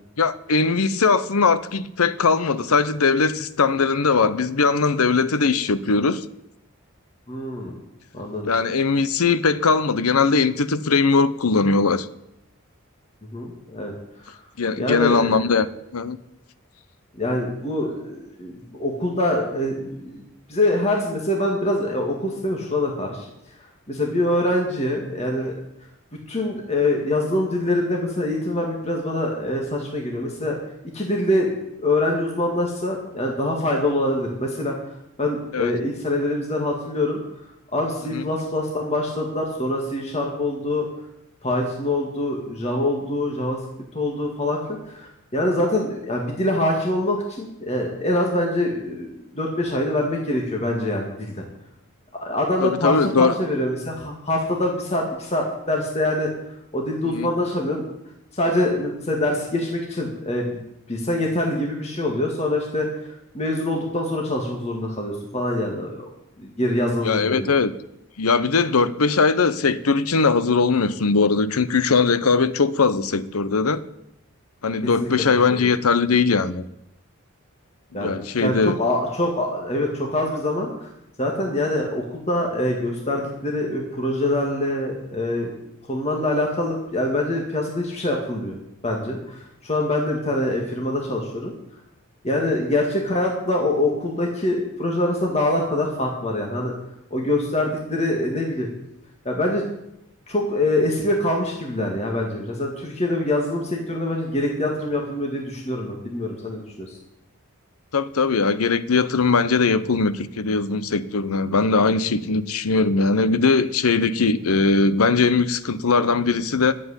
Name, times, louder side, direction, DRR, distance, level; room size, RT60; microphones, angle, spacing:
voice 1, 0.2-6.2 8.4-12.1 14.6-15.7 15.9-16.2 35.5-35.7 38.1-38.2 52.6-53.4 57.0-57.3 67.0-67.7 68.2-73.8 74.6-76.6 77.9-78.7 107.9-116.7, left 4 dB, 90° left, 15 dB, 0.8 m, -20 dB
voice 2, 7.3-7.8 8.1-8.5 13.3-13.9 14.2-14.3 14.8-15.4 17.2-20.2 20.5-23.3 23.6-25.5 26.3-30.6 30.9-31.5 31.8-34.7 35.2-37.2 37.7-40.9 41.4-43.6 43.9-51.4 52.2-56.3 56.7-57.9 58.3-60.6 60.9-66.1 66.4-67.5 74.8-75.1 75.5-75.6 77.9-80.9 81.2-85.5 85.9-88.6 88.8-91.5 92.2-96.7 97.1-98.7 99.3-99.6 100.3-107.0, left 1 dB, 30° left, 0 dB, 1.9 m, -24 dB
11.5 x 7.8 x 9.8 m, 0.83 s
head